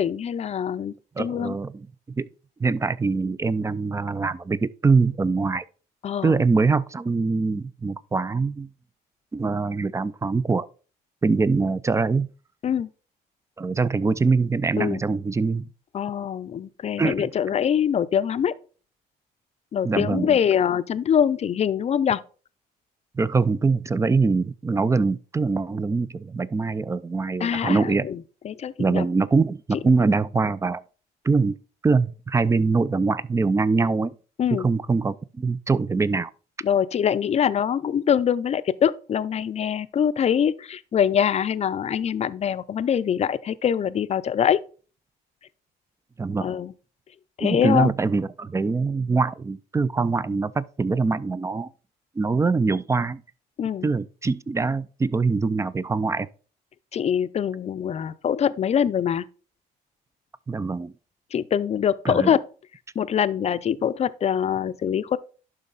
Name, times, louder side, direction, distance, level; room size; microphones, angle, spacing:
voice 1, 0.0-1.6 6.0-6.4 12.6-12.9 14.8-15.0 15.9-18.5 19.7-22.2 27.4-29.1 34.4-34.7 36.6-44.6 46.4-46.7 47.4-47.9 53.6-53.9 56.9-59.2 61.3-62.4 63.0-65.2, left 8 dB, 40° left, 0.5 m, -24 dB
voice 2, 1.2-1.9 2.2-2.3 2.6-5.6 6.2-8.7 9.3-10.7 11.2-12.3 13.6-15.7 17.0-17.3 19.8-20.3 23.1-28.1 28.8-30.8 31.2-31.6 31.8-34.1 34.5-36.3 46.2-46.6 47.4-51.7 52.2-53.2 53.8-56.3 60.5-60.9 62.0-62.3, right 4 dB, 15° right, 0.4 m, -23 dB
11.0 x 4.1 x 4.0 m
cardioid pair, 95°, 17 cm